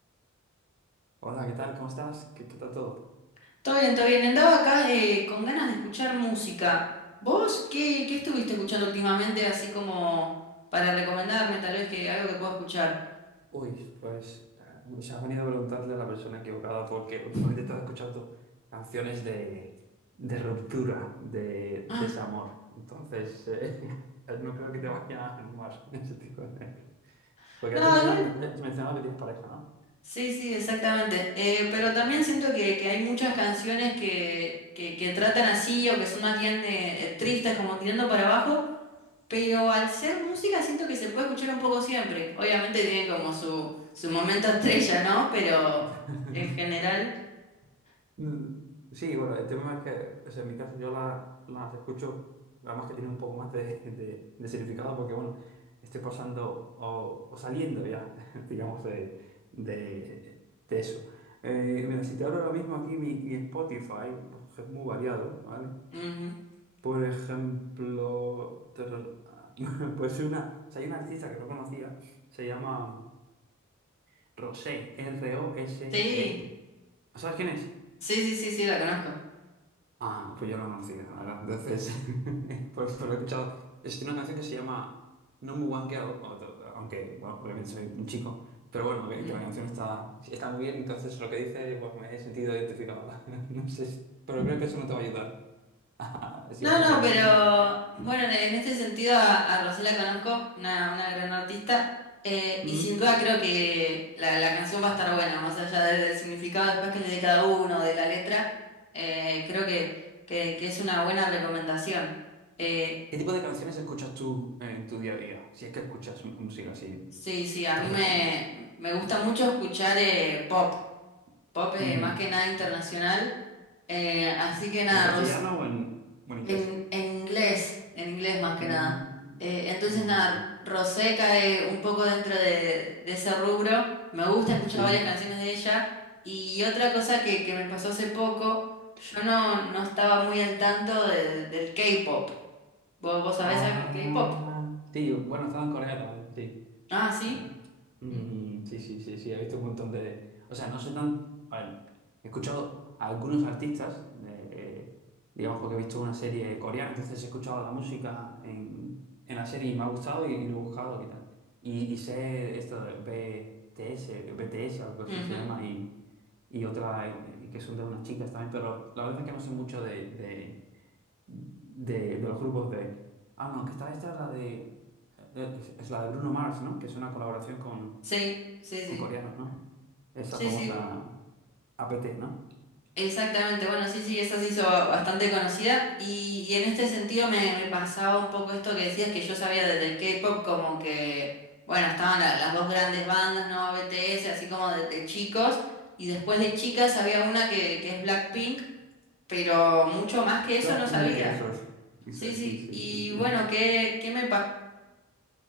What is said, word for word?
Hola, ¿qué tal? ¿Cómo estás? ¿Qué, qué tal todo? Todo bien, todo bien. Andaba acá eh, con ganas de escuchar música. ¿Vos qué, qué estuviste escuchando últimamente, así como para recomendarme, tal vez que algo que pueda escuchar? Uy, pues eh, se ha venido a preguntarle a la persona equivocada porque últimamente estaba escuchando canciones de, de ruptura, de desamor. Entonces, eh, no creo que te vaya a animar ese tipo de... Porque No, has mencionado, igual. me- me- mencionado que tienes pareja, ¿no? Sí, sí, exactamente. Eh, pero también siento que, que hay muchas canciones que, que, que tratan así o que son más bien eh, tristes, como tirando para abajo. Pero al ser música siento que se puede escuchar un poco siempre. Obviamente tiene como su, su momento estrella, ¿no? Pero en general. Mm, Sí, bueno, el tema es que, o sea, en mi caso yo la- las escucho, además que tiene un poco más de, de- de significado porque, bueno, estoy pasando o, o saliendo ya, digamos, de, de- de eso. Eh, mira, si te abro ahora mismo aquí mi, mi Spotify, pues es muy variado, ¿vale? Ujú. Por ejemplo, te lo- pues una, o sea, hay una artista que no conocía, se llama Rosé, R O S E. Sí, ¿Sabes quién es? sí, sí, sí, sí, la conozco. Ah, pues yo no lo conocía, la verdad. Entonces, pues, pues lo he escuchado. Es una canción que se llama No Me One Girl, o- o- aunque, bueno, obviamente soy un chico, pero bueno, que, que la canción está, está muy bien, entonces lo que dice, pues me he sentido identificado. No sé, si- pero creo que eso no te va a ayudar. Si No, escuchas no, música. pero bueno, en este sentido a, a Rosé la conozco, una, una gran artista, eh, y sin duda creo que la, la canción va a estar buena, más allá del, del significado después que le dé cada uno, de la letra, eh, creo que, que, que es una buena recomendación. Eh, ¿Qué tipo de canciones escuchas tú en tu día a día? Si es que escuchas música así sí, sí, a mí me, constantemente. me gusta mucho escuchar eh, pop, pop eh, más que Ujú. nada internacional, eh, así que ¿En nada, Ros- castellano o en, o en inglés? En, en inglés, en inglés más que nada. Mm, Eh, entonces, nada, mm, Rosé cae un poco dentro de, de ese rubro. Me gusta escuchar varias sí. canciones de ella. Y otra cosa que, que me pasó hace poco, yo no, no estaba muy al tanto de- del K-pop. ¿Vos, vos sabés algo del K-pop? Ah, sí, bueno, estaba en Corea también, sí. Ah, sí. Eh, mm, sí, sí, sí, sí, he visto un montón de... O sea, no sé tan... A ver, he escuchado a algunos artistas, de, digamos, porque he visto una serie coreana, entonces he escuchado la música en, en la serie y me ha gustado y, lo he buscado y tal. Y, y sé esto de B T S, B T S, algo así se Ujú. llama, y, y otra eh, que son de unas chicas también, pero la verdad es que no sé mucho de, de, de, de los grupos de... Ah, no, que está esta, la de... Es, es la de Bruno Mars, ¿no? Que es una colaboración con, Sí, sí, con sí. coreanos, ¿no? Esa Sí, sí. famosa A P T, ¿no? Exactamente, bueno, sí, sí, esa se hizo bastante conocida y, y en este sentido me, me pasaba un poco esto que decías que yo sabía desde el K-pop como que, bueno, estaban la- las dos grandes bandas, ¿no? B T S, así como de, de chicos, y después de chicas había una que, que es Blackpink, pero mucho más que eso no Claro, mira que sabía. eso es. Eso Sí, es, sí, sí, sí, sí, y sí. bueno, ¿qué, qué me pasó?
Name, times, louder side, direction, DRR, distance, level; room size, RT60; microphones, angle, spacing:
voice 1, 1.2-3.0 13.5-18.3 18.7-19.7 20.2-26.9 27.6-29.7 31.8-31.9 45.9-46.5 48.2-51.2 51.5-52.2 52.6-55.4 55.9-59.1 59.5-60.3 60.7-65.8 66.8-73.0 74.4-76.3 77.1-77.7 80.0-83.6 83.8-84.9 85.4-88.4 88.7-94.0 94.3-95.3 96.0-97.5 102.6-103.0 113.1-117.0 117.8-118.1 121.8-122.2 124.9-126.0 126.3-126.6 128.6-129.5 129.9-130.4 134.7-134.9 143.4-146.5 147.3-147.5 148.0-150.2 150.5-151.8 152.2-152.7 153.0-154.9 155.4-159.0 159.3-161.2 161.6-165.9 166.5-170.5 171.3-172.9 173.4-174.7 175.2-178.0 178.9-179.6 180.1-181.1 181.8-182.4 200.6-201.6 202.0-203.4, right 3 dB, 45° right, 3 dB, 0.4 m, -35 dB
voice 2, 3.6-6.8 7.2-10.3 10.7-12.9 17.3-17.5 21.9-22.1 24.8-24.9 27.5-28.2 30.1-38.6 39.3-43.7 44.0-45.8 46.3-47.1 65.9-66.3 75.9-76.3 78.0-79.1 89.2-89.3 96.6-101.8 102.2-108.4 108.9-109.8 110.3-112.1 112.6-112.9 117.2-120.7 121.5-123.3 123.9-125.3 126.4-128.9 129.4-133.8 134.1-135.8 136.2-138.6 139.0-142.2 143.0-144.2 146.9-147.4 148.1-148.2 165.1-165.5 178.0-178.3 178.6-179.0 180.4-180.8 183.0-191.3 191.7-195.6 196.0-198.6 199.3-201.3 202.2-204.4, left 1 dB, 30° left, -2 dB, 0.6 m, -27 dB
2.7 x 2.4 x 3.3 m, 1.1 s
head